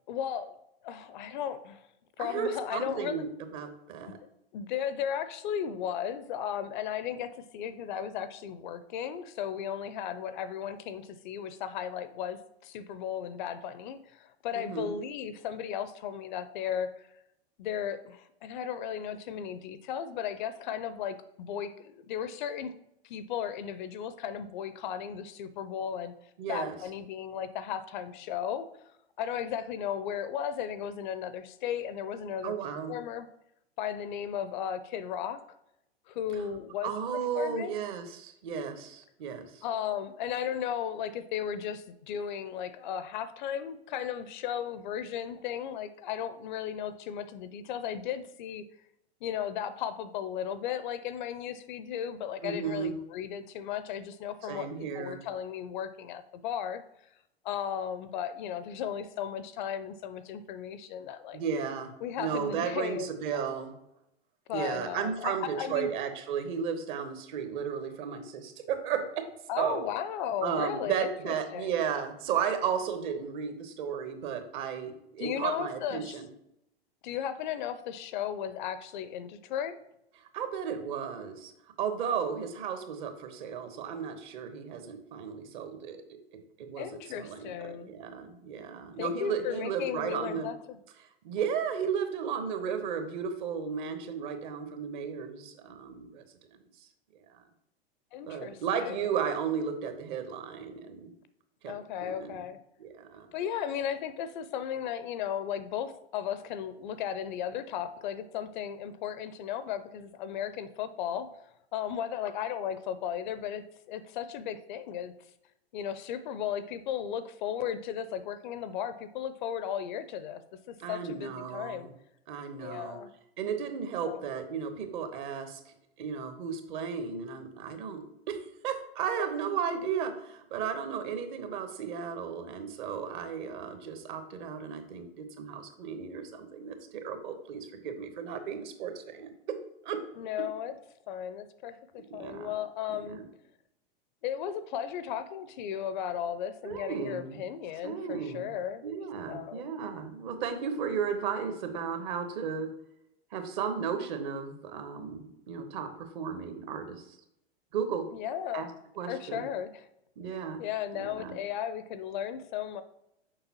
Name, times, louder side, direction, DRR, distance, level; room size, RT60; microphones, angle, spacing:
voice 1, 0.1-0.5 0.8-1.9 2.2-3.3 4.5-17.1 17.6-22.7 23.0-26.1 26.5-28.7 29.2-32.5 32.9-33.3 33.8-35.4 36.1-37.8 39.6-48.7 49.2-56.8 57.4-61.4 62.0-63.1 63.3-63.4 64.5-65.9 69.5-71.7 75.2-76.2 77.0-79.8 86.8-88.0 89.0-90.8 98.1-99.1 101.7-102.6 103.3-115.1 115.7-120.4 120.7-121.9 122.6-123.1 124.0-124.2 140.2-140.8 141.1-143.2 144.2-148.9 149.3-149.6 158.1-158.7 159.1-159.9 160.6-162.8, left 9 dB, 50° left, 13 dB, 0.5 m, -35 dB
voice 2, 2.2-4.2 14.5-15.0 26.4-26.7 32.4-33.0 36.8-39.6 52.4-53.0 54.5-55.2 61.3-63.7 64.5-69.3 69.6-69.9 70.4-76.3 80.3-81.5 81.8-86.0 86.3-90.5 91.2-96.2 97.3-97.4 98.3-101.1 101.6-102.4 102.8-103.3 120.8-121.9 122.3-123.0 123.4-139.6 139.8-140.0 142.1-142.5 142.9-143.3 146.6-147.4 147.8-148.5 148.8-152.7 153.3-157.0 157.7-158.1 158.5-158.7 159.0-159.5 160.2-160.6 160.9-161.4, right 7 dB, 50° right, 8 dB, 1.1 m, -34 dB
6.8 x 5.3 x 2.9 m, 0.80 s
figure-of-eight pair, 95°, 32 cm